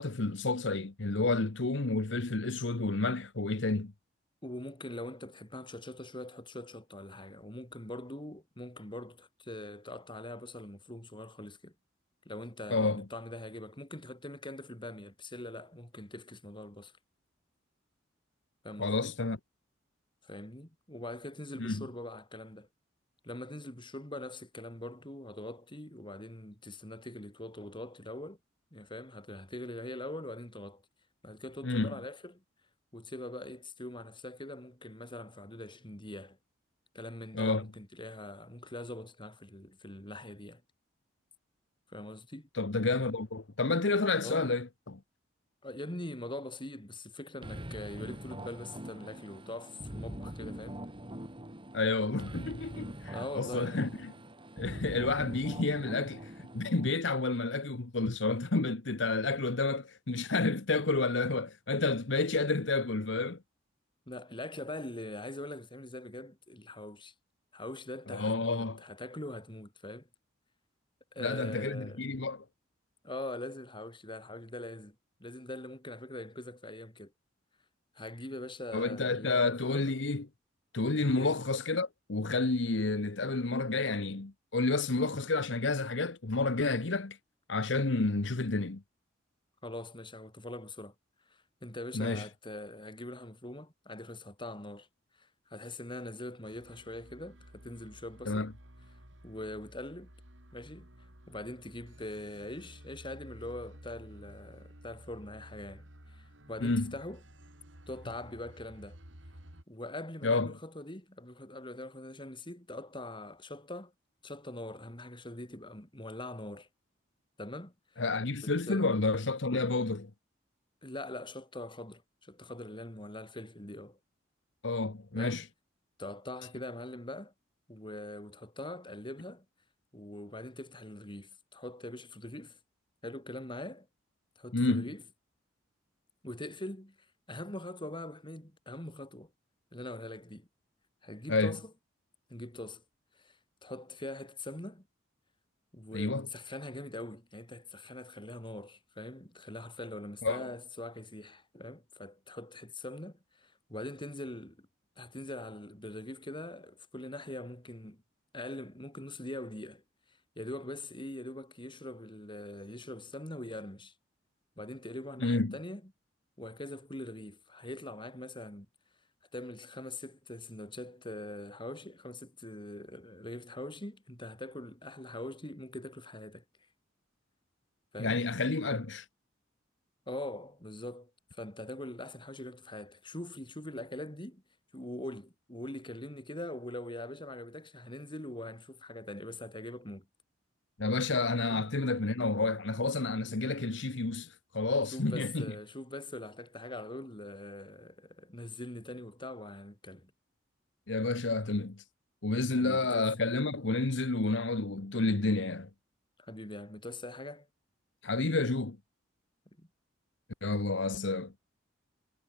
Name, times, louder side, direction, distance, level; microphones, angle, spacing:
voice 1, 0.0-3.9 12.7-13.0 18.8-19.4 21.6-21.8 31.6-31.9 37.3-37.7 42.5-45.0 51.7-54.1 54.6-63.4 68.1-68.8 71.2-72.4 78.7-80.2 80.7-87.2 87.5-88.8 91.9-92.2 98.3-98.5 106.6-106.9 110.2-110.5 118.0-120.1 124.6-125.4 134.5-134.9 141.3-141.6 145.9-146.3 150.2-150.4 165.2-165.6 178.0-179.0 190.8-195.5 200.9-201.8 202.2-205.7 208.0-208.8 210.4-211.3, left 3 dB, 75° left, 1.1 m, -30 dB
voice 2, 4.4-11.7 12.3-16.9 18.6-19.1 20.2-22.7 23.2-28.4 28.7-30.8 31.2-32.4 32.9-36.4 36.9-40.6 41.9-42.5 44.2-44.6 45.6-50.8 53.0-53.9 64.1-67.1 67.5-70.1 71.1-72.0 73.0-75.0 75.2-77.1 78.0-79.9 81.1-81.4 89.6-90.9 91.3-94.9 95.2-98.5 99.2-100.1 100.5-100.9 101.3-107.2 107.9-109.0 109.7-113.9 114.2-116.7 117.4-118.0 118.4-118.9 120.8-124.0 125.2-125.5 126.0-127.3 127.7-129.5 129.9-132.6 133.0-133.9 134.4-135.0 136.2-137.0 137.3-139.3 139.7-140.5 141.0-141.7 142.3-142.8 143.2-144.9 145.7-154.7 155.0-158.0 158.3-159.8 160.4-163.9 164.6-165.9 166.4-168.7 169.3-176.4 177.9-178.2 180.1-184.4 184.7-190.1 191.5-191.6 193.3-193.4 194.9-200.1 202.6-203.1 206.2-207.5 209.6-209.7, left 1 dB, 25° left, 5.2 m, -43 dB
sound 1, 47.4-57.0, right 1 dB, 25° right, 4.3 m, -43 dB
sound 2, 96.4-109.6, equal, 90° right, 7.6 m, -53 dB
head